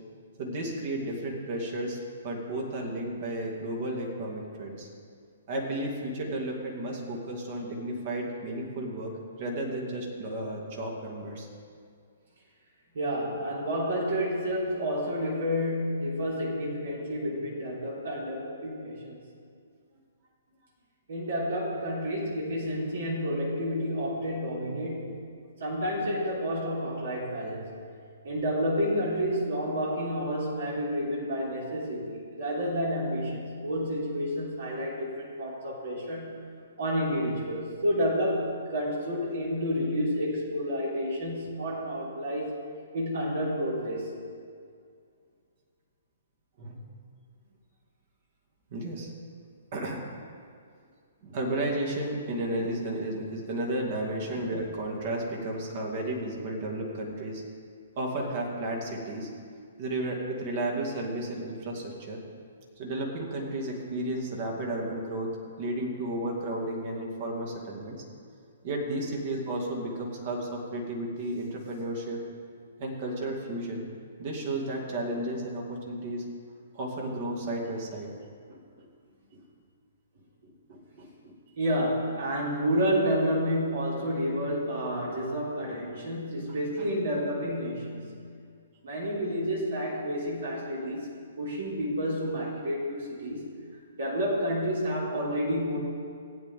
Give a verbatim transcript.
So this create different pressures, but both are linked by global economic trends. I believe future development must focus on dignified, meaningful work rather than just uh, job numbers. Yeah, and work culture itself also differ, differs significantly between developed and developing nations. In developed countries, efficiency and productivity often dominate, sometimes at the cost of work life balance. In developing countries, long working hours may be driven by necessity rather than ambitions. Both situations highlight different forms of pressure on individuals. So, developed countries should aim to reduce exploitations, not normalize it under progress. Yes. Urbanization in an, is, an, is is another dimension where contrast becomes uh, very visible. Developed countries often have planned cities with, re- with reliable service and infrastructure. So, developing countries experience rapid urban growth, leading to overcrowding and informal settlements. Yet, these cities also become hubs of creativity, entrepreneurship, and cultural fusion. This shows that challenges and opportunities often grow side by side. Yeah, and rural development also deserves uh, deserve attention, especially in developing nations. Many villages lack basic facilities, pushing people to migrate to cities. Developed countries have already moved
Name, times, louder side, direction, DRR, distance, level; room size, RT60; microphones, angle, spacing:
voice 1, 0.4-2.0 2.2-4.9 5.5-9.1 9.4-11.5 46.6-46.9 48.7-49.1 49.7-50.0 51.2-57.4 58.0-59.3 59.8-62.2 62.8-68.0 68.6-72.2 72.8-73.9 74.2-76.2 76.7-78.1 78.5-78.9 79.3-79.4 80.4-81.4 85.9-86.0 86.8-86.9, right 1 dB, 45° right, -1 dB, 2.4 m, -33 dB
voice 2, 12.9-19.2 21.1-25.2 25.6-27.7 28.2-36.4 36.8-42.6 42.9-44.1 81.6-88.2 88.8-93.5 94.0-95.8, equal, 65° right, -4 dB, 3.4 m, -30 dB
15.5 x 9.1 x 3.7 m, 2.2 s
figure-of-eight pair, 125°, 0 cm